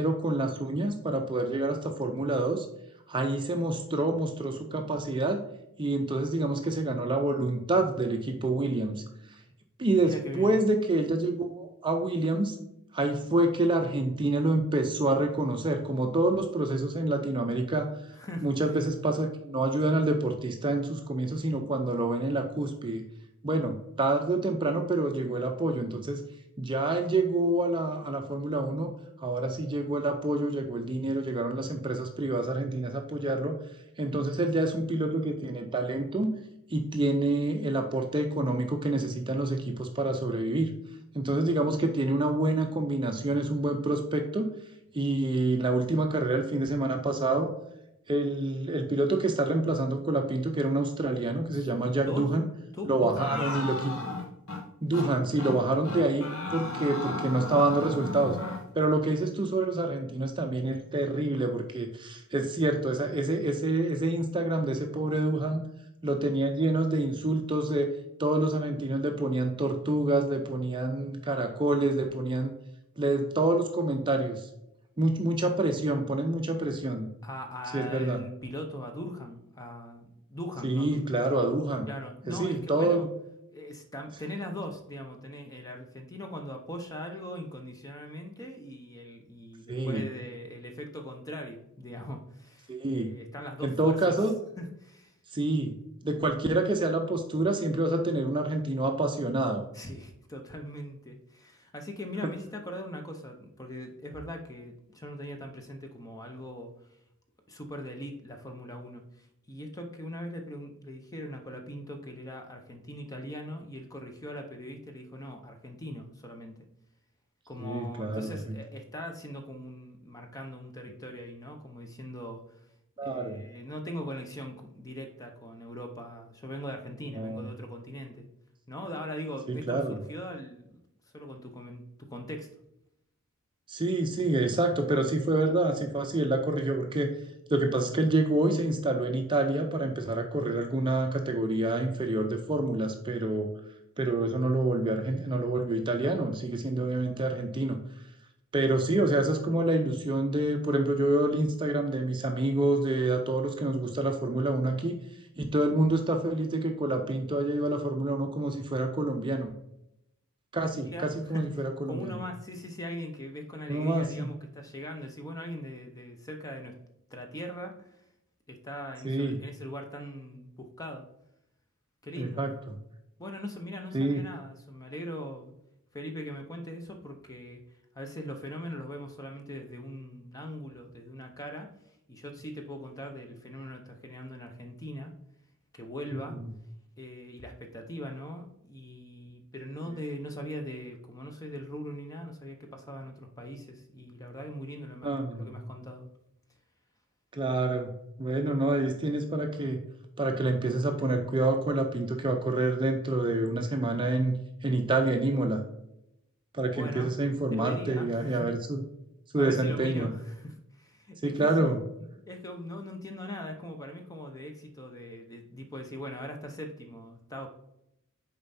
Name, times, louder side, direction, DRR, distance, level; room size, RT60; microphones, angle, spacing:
voice 1, 0.0-2.7 3.1-5.4 5.8-9.0 9.8-12.5 12.9-17.9 18.4-23.0 23.4-26.2 26.6-28.9 29.2-33.6 34.0-36.3 36.7-40.7 41.1-44.5 44.9-47.5 48.1-52.5 52.9-53.9 54.8-58.4 58.7-65.6 66.0-67.9 68.2-72.5 73.0-74.5 75.0-77.1 77.7-78.2 80.6-81.9 82.3-83.1 89.7-90.0 92.7-93.1 93.6-94.3 95.3-95.7 96.0-99.7 117.6-118.6 123.0-123.4 127.2-127.4 129.5-130.0 133.7-137.1 137.5-143.5 144.0-147.8 148.5-155.0 155.4-159.5 160.5-162.2 163.7-164.3 169.0-169.4 172.2-172.7 173.9-174.2 195.0-195.5 197.3-197.9 198.2-199.8 200.2-204.3 204.6-205.6 206.5-208.8 209.3-210.1 211.2-211.8, right 2 dB, 20° right, 4 dB, 0.5 m, -27 dB
voice 2, 10.0-10.6 18.1-18.5 51.5-52.3 52.7-54.1 55.0-55.1 77.2-81.0 81.9-83.1 83.5-94.2 94.6-95.1 99.7-106.7 107.5-116.5 117.5-122.6 123.0-128.3 128.7-130.8 131.1-132.5 160.9-161.5 161.9-166.8 167.1-167.9 168.5-171.1 172.0-172.4 173.2-175.5 175.9-177.6 177.9-181.7 182.1-185.1 185.7-186.4 187.0-196.1 206.7-207.1 207.5-208.5 209.4-211.5 212.0-217.5, equal, 15° left, 4 dB, 0.7 m, -40 dB
sound 1, 53.2-54.6 54.9-55.1 55.4-55.6 55.8-58.6, left 2 dB, 65° left, 1.2 m, -34 dB
6.9 x 4.4 x 4.1 m, 0.80 s
head